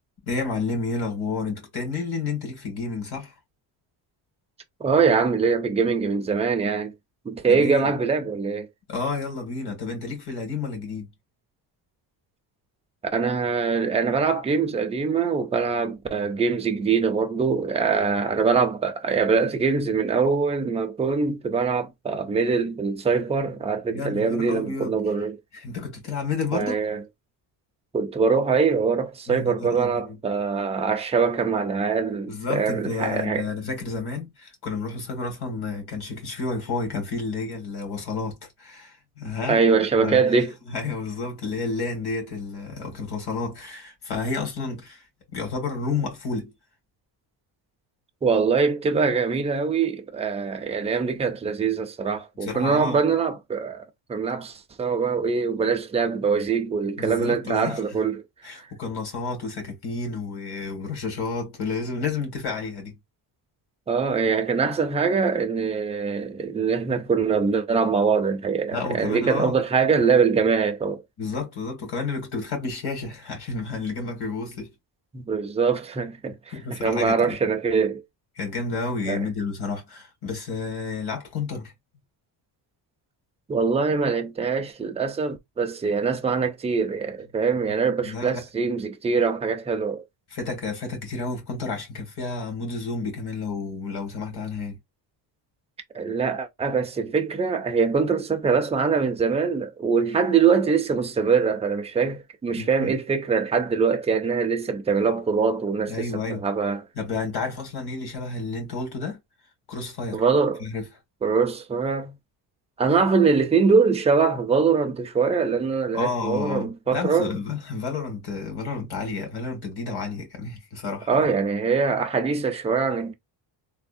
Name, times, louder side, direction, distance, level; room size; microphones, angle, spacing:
voice 1, 0.3-3.3 7.5-7.9 8.9-11.1 23.9-25.0 25.5-26.8 29.3-30.2 32.3-39.6 40.0-40.2 40.7-45.1 45.3-46.5 52.4-53.0 57.0-58.0 58.4-63.0 68.7-69.5 71.2-74.7 76.5-77.4 78.4-81.7 88.0-88.5 90.3-94.8 102.5-102.9 105.9-106.4 107.0-109.2 109.7-110.2 110.6-110.9 115.9-121.1, left 4 dB, 55° left, 1.8 m, -30 dB
voice 2, 4.8-6.9 7.3-8.7 13.1-25.4 26.5-27.0 27.9-33.5 39.5-40.5 48.2-53.8 54.1-58.2 63.9-71.0 75.1-76.4 76.7-78.0 79.1-79.2 83.5-90.0 95.9-106.8 110.1-110.6 111.2-112.2 112.8-117.4 121.1-123.1, right 5 dB, 15° right, 0.3 m, -23 dB
3.4 x 2.1 x 2.5 m
cardioid pair, 155°, 46 cm